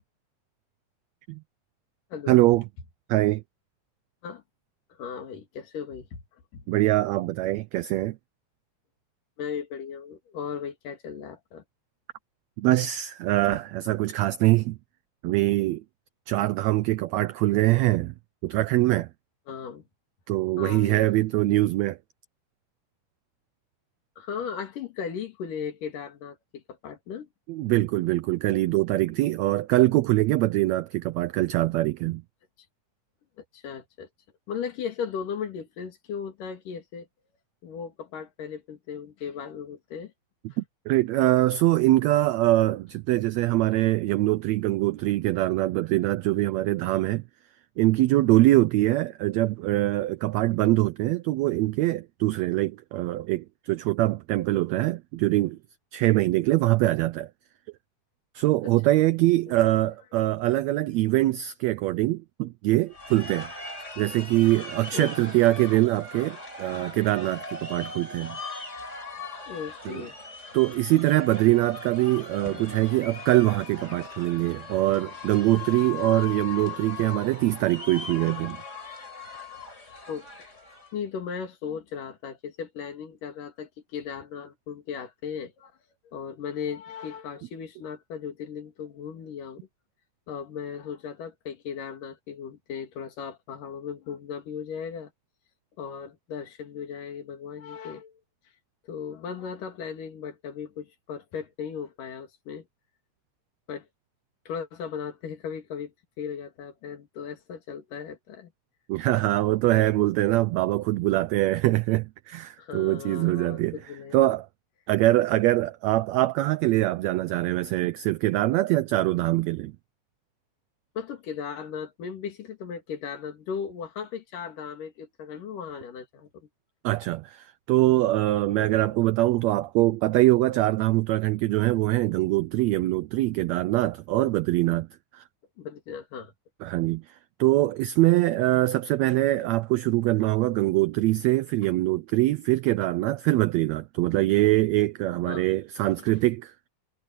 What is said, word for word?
Hello. Hello, हाय। हाँ। हाँ भाई, कैसे हो भाई? बढ़िया, आप बताएं कैसे हैं? मैं भी बढ़िया हूँ। और भाई, क्या चल रहा है आपका? बस अ, ऐसा कुछ खास नहीं। अभी चार धाम के कपाट खुल गए हैं उत्तराखंड में। हाँ। तो हाँ वही है भाई। अभी तो न्यूज़ में। हाँ, आई थिंक कल ही खुले हैं केदारनाथ के कपाट ना। बिल्कुल बिल्कुल, कल ही दो तारीख थी और कल को खुलेंगे बद्रीनाथ के कपाट, कल चार तारीख है। अच्छा अच्छा अच्छा, मतलब कि ऐसा दोनों में डिफरेंस क्यों होता है कि ऐसे वो कपाट पहले खुलते हैं उनके बाद में होते हैं? राइट। सो इनका अ, जितने जैसे हमारे यमुनोत्री, गंगोत्री, केदारनाथ, बद्रीनाथ जो भी हमारे धाम हैं, इनकी जो डोली होती है जब अ, कपाट बंद होते हैं तो वो इनके दूसरे लाइक एक जो छोटा टेम्पल होता है ड्यूरिंग छह महीने के लिए वहां पे आ जाता है। सो होता अच्छा। यह है कि अलग अलग इवेंट्स के अकॉर्डिंग ये खुलते हैं। जैसे कि अक्षय तृतीया के दिन आपके अ, केदारनाथ के कपाट खुलते हैं। ओके। हम्म। तो इसी तरह बद्रीनाथ का भी अ, कुछ है कि अब कल वहां के कपाट खुलेंगे, और गंगोत्री और यमुनोत्री के हमारे तीस तारीख को ही खुल गए थे। ओके। नहीं तो मैं सोच रहा था, जैसे प्लानिंग कर रहा था कि केदारनाथ घूम के आते हैं। और मैंने कि काशी विश्वनाथ का ज्योतिर्लिंग तो घूम लिया हूँ। अब मैं सोच रहा था कहीं केदारनाथ के घूमते हैं, थोड़ा सा पहाड़ों में घूमना भी हो जाएगा और दर्शन भी हो जाएंगे भगवान जी के। तो बन रहा था प्लानिंग, बट अभी कुछ परफेक्ट नहीं हो पाया उसमें। बट थोड़ा सा बनाते हैं, कभी कभी फेल हो जाता है प्लान, तो ऐसा चलता रहता है। हाँ हाँ, वो तो है, बोलते हैं ना बाबा खुद बुलाते हैं। तो वो चीज हाँ, हो बाबा जाती है। खुद तो बुलाएंगे। अगर अगर आप आप कहाँ के लिए आप जाना चाह रहे हैं वैसे, सिर्फ केदारनाथ या चारों धाम के लिए? मैं तो केदारनाथ में बेसिकली, तो मैं केदारनाथ जो वहां पे चार धाम है कि उत्तराखंड में, वहां जाना चाह रहा हूँ। अच्छा। तो अ, मैं अगर आपको बताऊं तो आपको पता ही होगा, चार धाम उत्तराखंड के जो हैं वो हैं गंगोत्री, यमुनोत्री, केदारनाथ और बद्रीनाथ। बद्रीनाथ, हाँ। हाँ जी। तो इसमें अ, सबसे पहले आपको शुरू करना होगा गंगोत्री से, फिर यमुनोत्री, फिर केदारनाथ, फिर बद्रीनाथ। तो मतलब ये एक हमारे हाँ। सांस्कृतिक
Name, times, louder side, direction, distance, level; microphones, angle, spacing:
voice 1, 2.3-2.6 3.1-3.4 6.7-8.2 12.6-14.8 15.2-15.8 16.3-18.1 18.4-19.1 20.3-22.0 27.5-32.2 40.6-47.2 47.8-55.6 55.9-57.3 58.3-63.5 64.0-68.4 69.9-70.0 70.5-78.6 108.9-113.8 114.1-114.5 114.9-119.7 126.8-134.9 135.1-135.2 136.6-137.1 137.4-146.5, right 17 dB, 90° right, 1.5 m, -23 dB
voice 2, 5.0-6.2 6.5-6.7 9.4-11.6 19.5-19.8 20.6-21.1 24.2-27.3 33.4-34.1 34.5-37.1 37.6-40.1 40.5-40.6 58.6-58.8 59.5-59.6 64.9-65.1 69.5-70.1 72.5-72.6 75.6-75.7 76.0-76.2 77.4-77.5 80.1-80.3 80.6-80.7 80.9-85.7 86.1-89.7 90.3-95.1 95.8-98.1 98.9-102.7 103.7-103.9 104.5-108.5 112.6-114.3 121.0-126.5 128.6-128.8 135.6-136.3 145.3-145.5 146.0-146.2, left 7 dB, 85° left, 4.1 m, -37 dB
sound 1, 62.9-80.9, left 4 dB, 20° left, 5.2 m, -40 dB
omnidirectional pair, 3.7 m